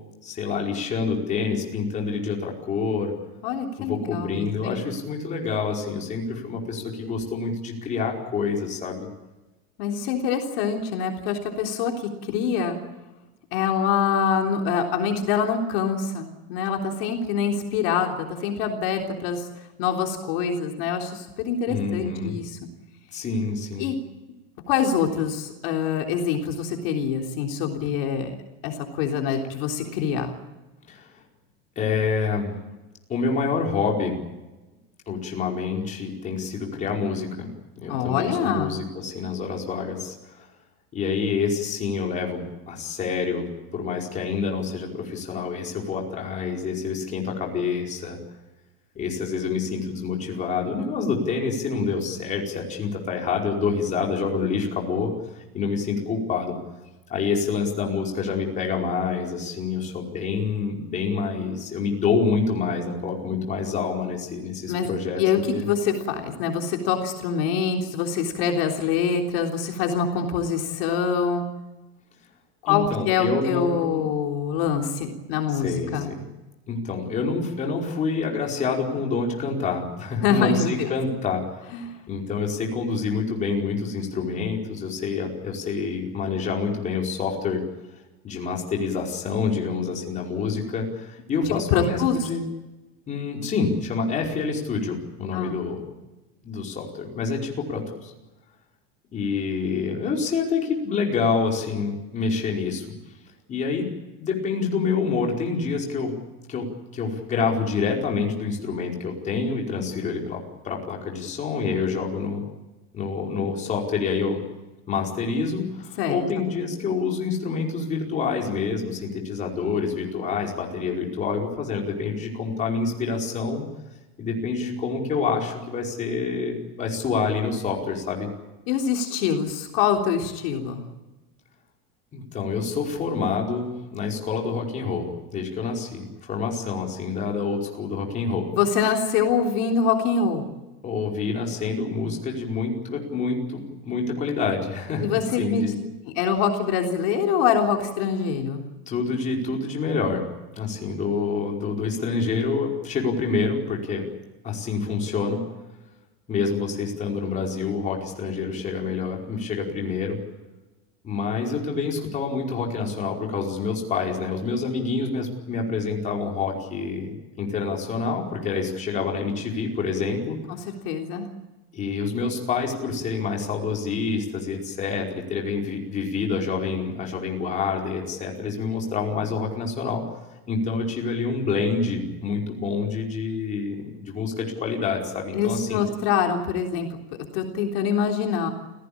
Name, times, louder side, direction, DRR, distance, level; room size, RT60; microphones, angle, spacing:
voice 1, 0.2-3.1 3.8-9.1 21.7-22.4 23.1-23.9 30.9-31.1 31.7-32.6 33.1-34.2 35.1-37.5 37.8-40.5 40.9-43.5 43.7-48.2 48.9-56.5 57.1-65.2 65.5-65.7 72.7-74.0 75.5-76.2 76.7-87.6 88.2-92.4 93.1-95.8 96.4-98.1 99.1-102.9 103.5-103.9 104.2-106.1 106.5-112.4 112.9-114.4 114.9-123.6 124.2-128.3 132.1-138.5 140.8-145.7 148.9-150.2 150.5-154.1 154.4-155.4 156.3-160.2 161.0-170.4 171.7-180.0 180.5-185.8, left 5 dB, 25° left, 0 dB, 4.9 m, -27 dB
voice 2, 3.4-4.8 9.8-12.8 13.5-19.5 19.8-22.6 23.8-23.9 24.7-28.4 28.6-30.3 37.9-38.7 64.7-64.9 65.2-71.4 72.6-76.1 80.2-80.9 81.7-81.9 91.7-92.2 95.3-95.5 116.0-116.2 128.7-130.8 138.5-140.5 145.0-145.7 146.0-148.6 170.7-171.3 185.3-186.9 187.3-188.5, left 7 dB, 65° left, 3 dB, 3.6 m, -25 dB
29.0 x 16.5 x 8.7 m, 1.1 s
cardioid pair, 170°, 30 cm